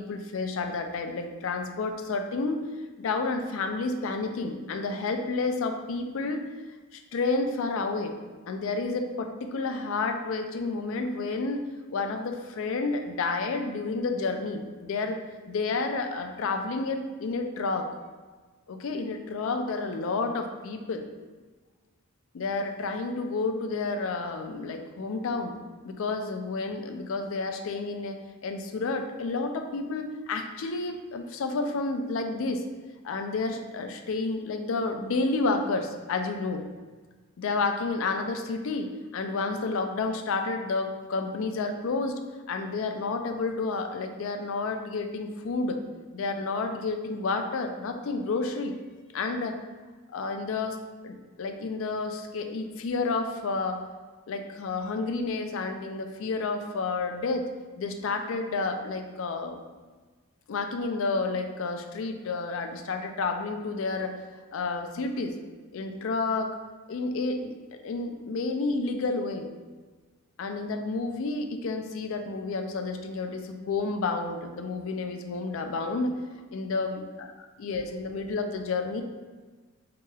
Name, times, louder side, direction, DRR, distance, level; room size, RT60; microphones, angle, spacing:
voice 1, 0.0-2.6 3.0-6.4 6.9-8.1 8.5-15.2 15.5-17.9 18.7-21.0 22.3-25.6 25.8-28.2 28.4-32.6 33.0-36.6 37.4-42.2 42.5-45.8 46.1-48.7 49.1-49.6 50.1-50.8 51.0-53.8 54.3-57.5 57.8-59.6 60.5-64.1 64.5-65.4 65.7-66.6 66.9-69.5 70.4-76.1 76.5-77.3 77.6-79.0, left 3 dB, 60° left, 5 dB, 0.4 m, -30 dB
4.6 x 2.9 x 2.3 m, 1.3 s
head